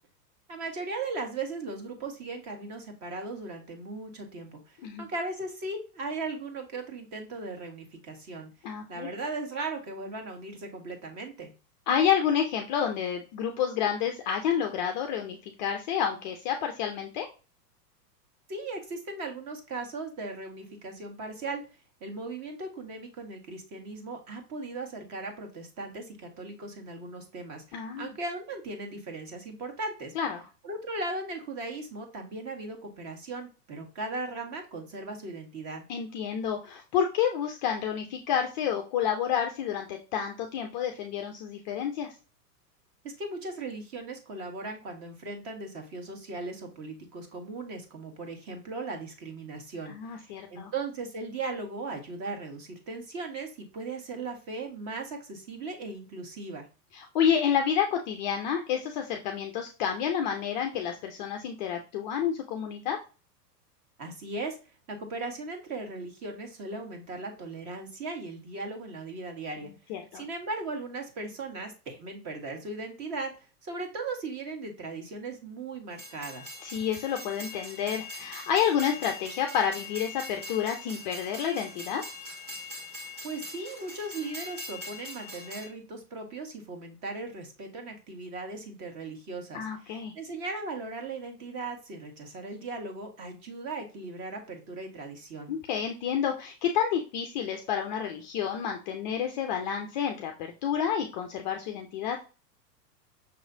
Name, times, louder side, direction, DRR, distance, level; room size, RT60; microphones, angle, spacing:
voice 1, 0.5-8.5 8.9-11.5 18.5-21.6 22.0-30.1 30.6-35.8 43.0-56.7 64.0-64.6 64.9-73.3 73.6-76.5 83.2-95.5, right 3 dB, 35° right, 4 dB, 1.4 m, -38 dB
voice 2, 8.6-9.1 11.9-17.3 27.7-28.1 30.2-30.4 35.9-42.1 49.9-50.7 56.9-63.0 69.9-70.2 76.6-82.0 89.5-90.1 95.5-102.2, left 8 dB, 30° left, 4 dB, 0.4 m, -29 dB
Train, 75.9-85.7, left 2 dB, 20° right, 1.5 m, -42 dB
5.9 x 3.0 x 2.6 m, 0.33 s
hypercardioid pair, 110°, 49 cm